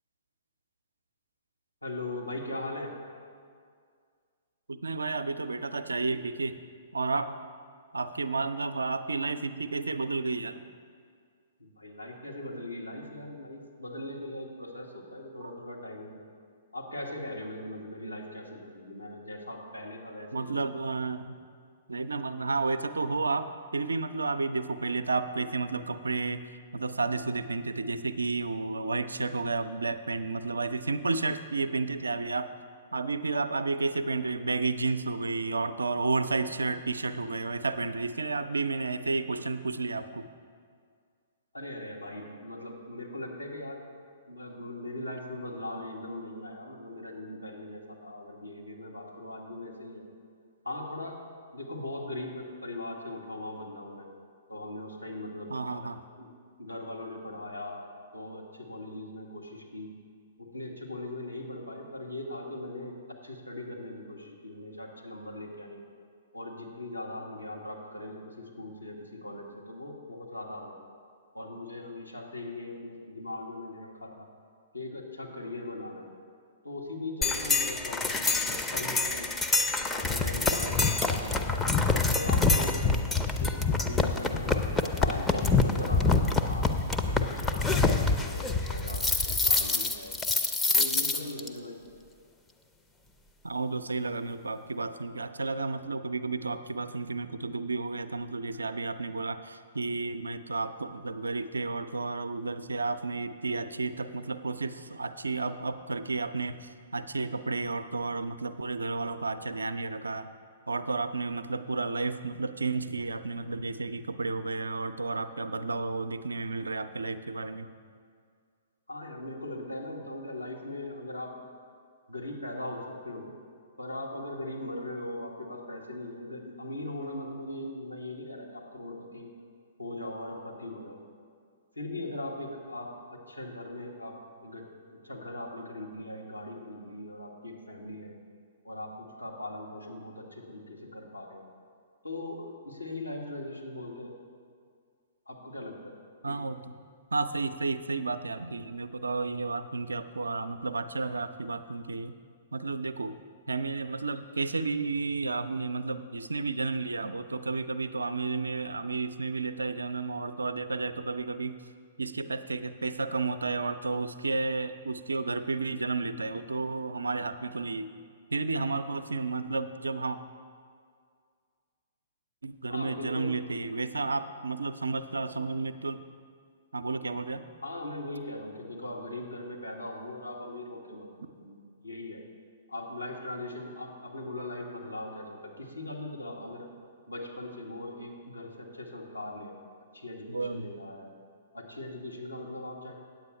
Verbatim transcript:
Hello भाई, क्या हाल है। कुछ नहीं भाई, अभी तो बैठा था चाय पी के। और आप? आपके मतलब आपकी लाइफ इतनी कैसे बदल गई यार? भाई लाइफ कैसे बदल गई। लाइफ यार लाइफ बदलने के लिए प्रोसेस होता है, थोड़ा थोड़ा टाइम। आप कैसे कह रहे हो कि मतलब मेरी लाइफ कैसे बदलेगी। मैं जैसा पहले था वैसे ही हूँ। मतलब अ, नहीं ना, मतलब हाँ वैसा तो हो आप, फिर भी मतलब अभी देखो, पहले तो आप कैसे मतलब कपड़े मतलब सादे सूदे पहनते थे, जैसे कि व्हाइट शर्ट हो गया, ब्लैक पैंट, मतलब ऐसे सिंपल शर्ट ये पहनते थे। अभी आप अभी फिर आप अभी कैसे पहन रहे, बैगी जीन्स हो गई और तो और over size shirt T shirt हो गए, वैसा पहन रहे। इसके लिए आप भी, मैंने ऐसे ही क्वेश्चन पूछ लिया आपको। अरे अरे भाई, मतलब मेरे को लगता है कि यार ब- मेरी लाइफ में बदलाव एकदम नहीं आया। मतलब मेरा जिंदगी पहले जैसा था, अगर बिहेवियर में बात करूँ आज भी वैसे ही है। हाँ थोड़ा। देखो, बहुत गरीब परिवार से उठा हुआ बंदा हूँ मैं। तो हमने उस टाइम मतलब हाँ हाँ हाँ। घर वालों ने पढ़ाया। तो अच्छे कॉलेजेस में कोशिश की। उतने अच्छे कॉलेज में नहीं पढ़ पाए, पर ये था कि मैंने अच्छी स्टडी करने की कोशिश की, हमेशा अच्छे नंबर लेके आए। और जितनी ज़्यादा हम ज्ञान प्राप्त करें किसी स्कूल से या किसी कॉलेज से, तो वो बहुत ज़्यादा होगा। और मुझे हमेशा से ये दिमाग में मैंने रखा था कि एक अच्छा करियर बनाना है। तो उसी के चलते मैं पढ़ाई पढ़ाई करता रहा। और एक हमेशा मतलब अच्छे नंबर लेके आता रहा। और अच्छे कॉलेज गया, अच्छा आगे भी बढ़ा। तो ये सब ही है मतलब। हाँ वो तो सही लगा मेरे को, आपकी बात सुन के अच्छा लगा। मतलब कभी कभी तो आपकी बात सुन के मेरे को तो दुख भी हो गया था। मतलब जैसे अभी आपने बोला कि मैं तो, आप तो मतलब गरीब थे और तो और उधर से आपने इतनी अच्छी तक मतलब प्रोसेस अच्छी अप अप करके अपने अच्छे कपड़े और तो और मतलब पूरे घर वालों का अच्छा ध्यान नहीं रखा। और तो और आपने मतलब पूरा लाइफ मतलब चेंज किए आपने, मतलब जैसे कि कपड़े हो गए और तो और आपका बदलाव वो दिखने में मिल रहा है आपके लाइफ के बारे में। हाँ यार, मेरे को लगता है ना, मतलब मैं लाइफ में अगर आप गरीब पैदा हो सकते हो, पर आप अगर गरीब मर रहे हो, आपके पास पैसे नहीं है, फिर अमीर होना मतलब ये, मैं ये नहीं कह रहा कि आप करोड़पति हो जाओ, अरबपति हो जाओ। फिर भी अगर आप एक आप अच्छे घर में आप एक अच्छा घर आपने खरीद लिया, एक गाड़ी खरीद ली, और आपकी एक फैमिली है, और आप उसका पालन पोषण बहुत अच्छे तरीके से कर पा रहे हो, तो इसे ही लाइफ ट्रांजिशन बोलते हैं। आपको क्या लगता है। हाँ वो तो, हाँ सही सही सही बात है आपकी। मेरे को तो ये बात सुन के आपको आ, मतलब अच्छा लगा आपकी बात सुन के। मतलब देखो, फैमिली मतलब कैसे भी आपने मतलब जिसने भी जन्म लिया वो तो कभी कभी तो अमीर में अमीर इसमें भी लेता है जन्म, और तो और देखा जाए तो कभी कभी जिसके पास पे- पैसा कम होता है और तो उसके उसके घर पे भी जन्म लेता है, वो तो हमारे हाथ में तो नहीं है। फिर भी हमारे को सिर्फ मतलब जब हम घर हाँ में जन्म बिल्कुल। लेते हैं वैसा आप मतलब समझता समझ में तो। हाँ बोलो, क्या बोल रहे हैं? हाँ, मैं वही कह रहा हूँ कि देखो, आप गरीब घर में पैदा हो और आप अमीर होके मरो, यही है। आप लाइफ ट्रांजिशन, आप आपने बोला लाइफ बदलाव कैसे होता है, किसी का भी बदलाव अगर बचपन से वो एक घर से अच्छे संस्कार ले रहा है, अच्छी एजुकेशन ले रहा है। अच्छी एजुकेशन का मतलब आप चाहे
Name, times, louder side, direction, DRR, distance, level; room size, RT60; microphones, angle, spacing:
voice 1, 1.8-2.9 11.6-16.3 16.7-20.7 41.5-43.8 44.3-50.0 50.6-51.2 51.5-54.1 54.5-55.9 56.2-56.3 56.6-57.9 58.1-59.9 60.4-65.8 66.3-70.8 71.3-74.3 74.7-76.1 76.6-79.3 79.8-81.7 82.1-82.8 83.4-86.7 87.0-90.1 90.7-91.8 118.9-121.3 122.1-123.3 123.8-129.3 129.8-131.0 131.7-138.2 138.6-141.4 142.0-144.2 145.3-145.9 146.3-146.4 172.7-173.3 177.6-182.2 182.7-186.7 187.1-189.7 189.9-191.1 191.5-192.9, left 1 dB, 85° left, -1 dB, 1.4 m, -40 dB
voice 2, 4.7-6.6 6.9-7.4 7.9-10.6 15.4-15.5 20.3-21.4 21.9-32.5 32.9-40.3 55.5-56.0 93.4-110.3 110.7-117.7 146.2-146.8 147.1-152.2 152.5-153.2 153.5-161.6 162.0-167.9 168.3-170.2 172.4-176.0 176.7-177.5 190.3-190.7, right 3 dB, 75° right, 11 dB, 0.4 m, -32 dB
sound 1, 77.2-91.5, left 3 dB, 10° left, 0.5 m, -26 dB
9.0 x 8.1 x 5.4 m, 2.1 s
figure-of-eight pair, 115°, 0 cm